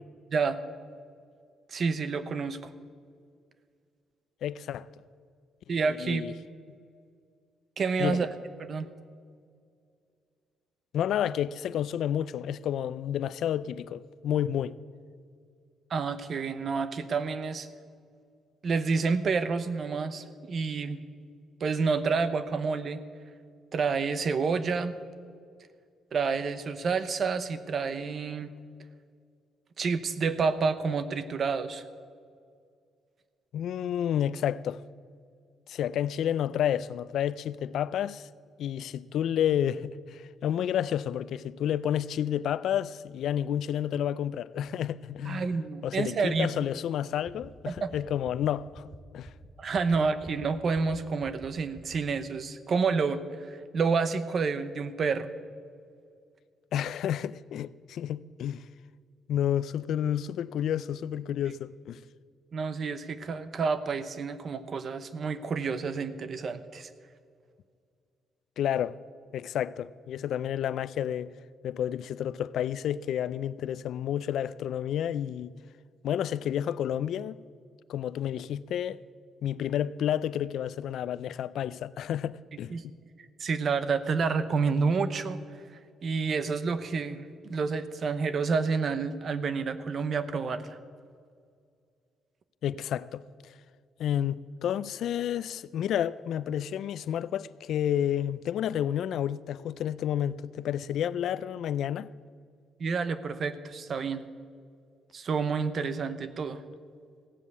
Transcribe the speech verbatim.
Ya, sí, sí, lo conozco. Exacto. Y aquí, Y ¿qué me ibas a dime, decir? Perdón. no nada, que aquí se consume mucho, es como demasiado típico, muy, muy. Ah, qué bien, no, aquí también es, les dicen perros nomás y pues no trae guacamole, trae cebolla, trae sus salsas y trae chips de papa como triturados. Mm, exacto. Sí, acá en Chile no trae eso, no trae chip de papas y si tú le... Es muy gracioso porque si tú le pones chip de papas, ya ningún chileno te lo va a comprar. Ay, no, O si ¿en le quitas o serio? le sumas algo, es como no. Ah, no, aquí no podemos comerlo sin, sin eso, es como lo, lo básico de, un- de un perro. No, súper, súper curioso, súper curioso. No, sí, es que ca- cada país tiene como cosas muy curiosas e interesantes. Claro, exacto. Y esa también es la magia de, de poder visitar otros países que a mí me interesa mucho la gastronomía. Y bueno, si es que viajo a Colombia, como tú me dijiste, mi primer plato creo que va a ser una bandeja paisa. Sí, la verdad te la recomiendo mucho y eso es lo que los extranjeros hacen al, al venir a Colombia a probarla. Exacto. Entonces, mira, me apareció en mi smartwatch que tengo una reunión ahorita, justo en este momento. ¿Te parecería hablar mañana? Y dale, perfecto, está bien. Estuvo muy interesante todo.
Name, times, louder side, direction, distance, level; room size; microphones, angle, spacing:
voice 1, 1.7-2.7 5.7-6.3 7.8-8.3 8.6-8.9 15.9-17.7 18.6-21.0 21.6-23.0 23.7-24.9 26.1-28.5 29.8-31.8 45.3-46.5 47.7-47.9 49.6-55.3 62.5-66.9 82.7-82.8 83.4-85.4 86.0-90.7 102.8-104.2 105.1-106.6, right 5 dB, 45° right, 0.7 m, -29 dB
voice 2, 4.4-4.9 5.7-6.3 8.0-8.2 10.9-14.7 33.5-34.8 35.7-38.3 38.6-45.5 45.8-48.9 49.1-49.3 56.7-58.6 59.3-62.0 68.6-69.0 69.3-71.3 71.6-75.5 76.0-77.4 77.9-79.0 79.4-82.9 92.6-93.5 94.0-102.1, left 10 dB, 70° left, 0.4 m, -30 dB
sound 1, 47.2-47.5 47.7-48.0 48.2-48.5 48.7-49.0 49.2-49.5 49.7-50.0 50.2-50.5 50.7-51.0 51.2-51.5 51.7-52.0, right 1 dB, 15° right, 1.2 m, -47 dB
16.0 x 7.4 x 8.2 m
cardioid pair, 130°, 0 cm